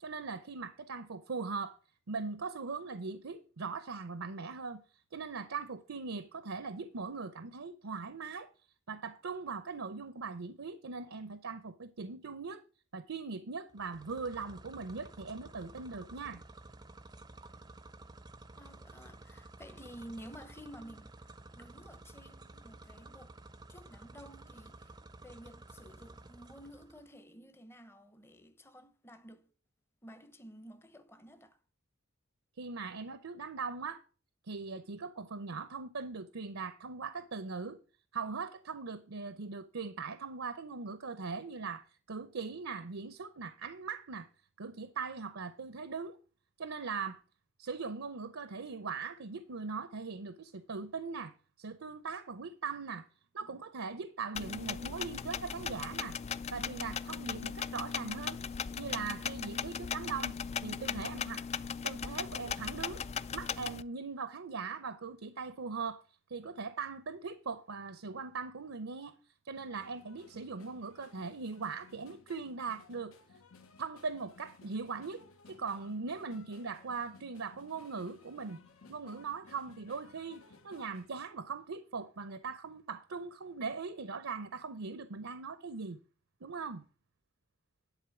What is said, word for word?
Cho nên là khi mặc cái trang phục phù hợp, mình có xu hướng là diễn thuyết rõ ràng và mạnh mẽ hơn. Cho nên là trang phục chuyên nghiệp có thể là giúp mỗi người cảm thấy thoải mái và tập trung vào cái nội dung của bài diễn thuyết. Cho nên em phải trang phục phải chỉnh chu nhất và chuyên nghiệp nhất và vừa lòng của mình nhất thì em mới tự tin được nha. Vậy thì nếu mà khi mà mình đứng ở trên một cái bục trước đám đông thì về việc sử dụng ngôn ngữ cơ thể như thế nào để cho đạt được bài thuyết trình một cách hiệu quả nhất ạ? Khi mà em nói trước đám đông á thì chỉ có một phần nhỏ thông tin được truyền đạt thông qua các từ ngữ. Hầu hết các thông điệp thì được truyền tải thông qua cái ngôn ngữ cơ thể như là cử chỉ nè, diễn xuất nè, ánh mắt nè, cử chỉ tay hoặc là tư thế đứng. Cho nên là sử dụng ngôn ngữ cơ thể hiệu quả thì giúp người nói thể hiện được cái sự tự tin nè, sự tương tác và quyết tâm nè. Nó cũng có thể giúp tạo dựng một mối liên kết với khán giả nè và truyền đạt thông điệp một cách rõ ràng hơn. Như là khi diễn thuyết trước đám đông thì tư thế em thẳng, tư thế của em thẳng đứng, mắt em nhìn vào khán giả và cử chỉ tay phù hợp thì có thể tăng tính thuyết phục và sự quan tâm của người nghe. Cho nên là em phải biết sử dụng ngôn ngữ cơ thể hiệu quả thì em mới truyền đạt được thông tin một cách hiệu quả nhất. Chứ còn nếu mình truyền đạt qua truyền đạt qua ngôn ngữ của mình, ngôn ngữ nói không thì đôi khi nó nhàm chán và không thuyết phục và người ta không tập trung, không để ý thì rõ ràng người ta không hiểu được mình đang nói cái gì, đúng không?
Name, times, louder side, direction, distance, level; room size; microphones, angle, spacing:
voice 1, 0.0-1.8 2.1-4.8 5.1-8.5 8.9-12.6 12.9-16.4 32.6-34.0 34.5-37.8 38.1-44.3 44.6-46.2 46.6-47.2 47.6-53.1 53.3-56.2 56.5-58.4 58.8-60.4 60.6-61.4 61.8-63.0 63.3-66.0 66.3-69.1 69.4-73.1 73.8-78.6 78.9-86.0 86.4-86.9, right 4 dB, 70° right, 0.7 m, -40 dB
sound 1, 13.7-27.1, right 2 dB, 20° right, 0.6 m, -52 dB
voice 2, 18.6-21.2 21.5-23.4 23.7-24.9 25.2-29.5 30.0-31.6, equal, 10° left, 0.7 m, -52 dB
sound 2, 54.3-63.8, left 7 dB, 30° left, 0.3 m, -38 dB
sound 3, 69.6-81.1, left 4 dB, 85° left, 1.1 m, -59 dB
11.0 x 4.1 x 7.1 m
head